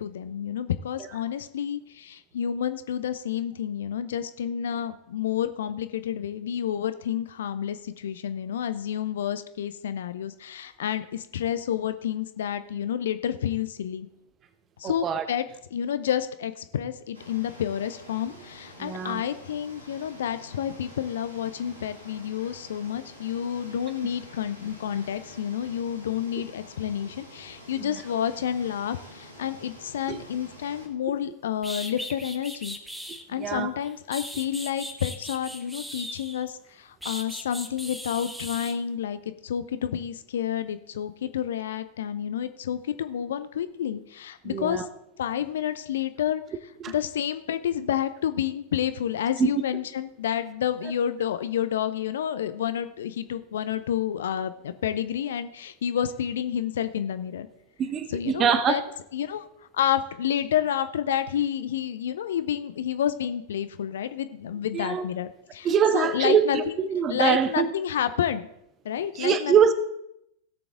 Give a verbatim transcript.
to them, you know, because honestly, humans do the same thing, you know, just in a more complicated way. We overthink harmless situation, you know, assume worst case scenarios, and stress over things that, you know, later feel silly. Oh So God. pets, you know, just express it in the purest form. And Yeah. I think, you know, that's why people love watching pet videos so much. You don't need con- context, you know, you don't need explanation. You just watch and laugh, and it's an instant mood uh, lifter energy. And Yeah. sometimes I feel like pets are, you know, teaching us uh, something without trying. Like it's okay to be scared, it's okay to react, and, you know, it's okay to move on quickly, Yeah. because five minutes later the same pet is back to being playful, as you mentioned that the your dog your dog, you know, uh, one or two, he took one or two uh, pedigree, and he was feeding himself in the mirror. So, you know, Yeah. that's, you know, after later after that, he he you know, he being he was being playful, right, with with that Yeah. mirror. He was So like actually nothing, playing with like that. nothing happened, right, He, like he nothing. was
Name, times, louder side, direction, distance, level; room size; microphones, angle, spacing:
voice 1, 0.0-14.1 14.8-15.4 15.7-32.8 33.3-44.9 45.2-46.4 46.9-57.5 58.1-58.8 59.1-59.5 59.7-65.7 65.9-66.6 67.1-68.5 68.8-69.7, left 9 dB, 60° left, 0.6 m, -29 dB
voice 2, 14.8-15.2 18.8-19.2 27.9-28.0 30.1-30.2 33.1-33.7 44.4-44.9 46.8-46.9 49.4-49.5 57.8-58.8 64.7-65.0 65.6-67.7 69.2-69.7, right 7 dB, 30° right, 0.9 m, -24 dB
sound 1, 17.1-30.9, equal, 80° right, 2.2 m, -48 dB
sound 2, 31.2-31.3 31.6-33.2 33.8-36.5 37.0-38.8, equal, ahead, 1.0 m, -38 dB
17.0 x 6.9 x 3.7 m
figure-of-eight pair, 90°, 0 cm